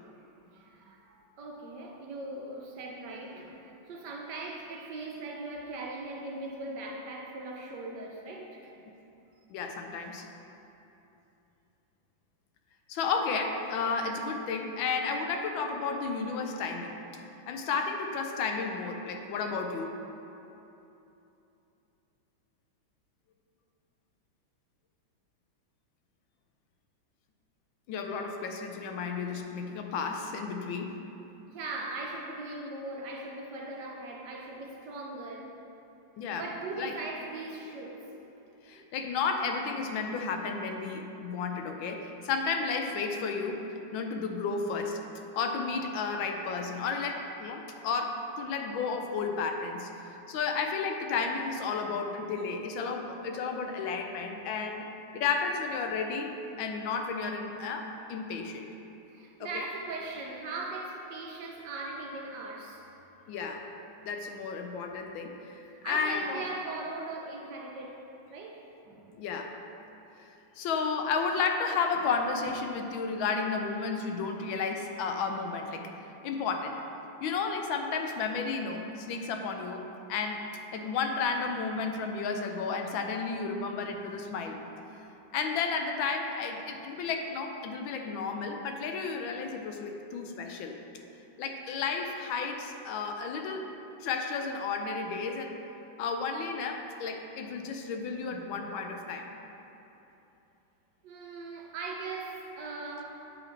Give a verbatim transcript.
Okay, you said right. So sometimes it feels like you are carrying an invisible backpack full of shoulders, right? Yeah, sometimes. So, okay, uh, it's a good thing. And I would like to talk about the universe timing. I'm starting to trust timing more. Like, what about you? You have a lot of questions in your mind. You're just making a pass in between. Yeah, I should be doing more, I should be further ahead, I should be stronger. But Yeah, who like decides these shoulds? like not everything is meant to happen when we want it. Okay, sometimes life waits for you, not to, to grow first, or to meet a right person, or let you know, or to let go of old patterns. So I feel like the timing is all about the delay. It's all about, it's all about alignment, and it happens when you're ready and not when you're in, uh, impatient. Okay. That's the question. Half the expectations aren't even ours. Yeah, that's a more important thing. I And felt they are borrowed or inherited, right? yeah. So I would like to have a conversation with you regarding the moments you don't realize uh, are moment like important. You know, like sometimes memory, you know, sneaks up on you, and like one random moment from years ago, and suddenly you remember it with a smile. And then at the time, it, it, it'll be like no, it will be like normal, but later you realize it was like too special. Like life hides uh, a little treasures in ordinary days, and uh, only in a, like it will just reveal you at one point of time. Hmm, I guess uh,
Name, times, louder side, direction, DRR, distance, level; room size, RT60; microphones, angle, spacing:
voice 1, 0.4-8.7 31.5-35.6 36.3-38.9 59.1-62.8 65.6-68.6 68.9-69.2 83.9-84.1 98.4-98.6 101.0-103.3, right 2 dB, 65° right, 0 dB, 1.2 m, -40 dB
voice 2, 9.5-10.3 12.9-17.0 17.5-19.9 27.9-30.9 36.2-36.5 36.8-36.9 38.7-43.6 43.9-45.0 45.3-54.9 55.1-56.3 56.6-58.7 59.4-59.7 63.3-63.7 64.0-66.4 69.1-69.6 70.2-75.9 76.2-76.8 77.2-79.8 80.1-80.4 80.7-84.6 84.9-85.1 85.3-90.7 91.4-93.7 94.0-95.5 96.0-99.3, left 5 dB, 75° left, 4 dB, 1.4 m, -32 dB
8.7 x 5.3 x 4.4 m, 2.9 s
omnidirectional pair, 2.2 m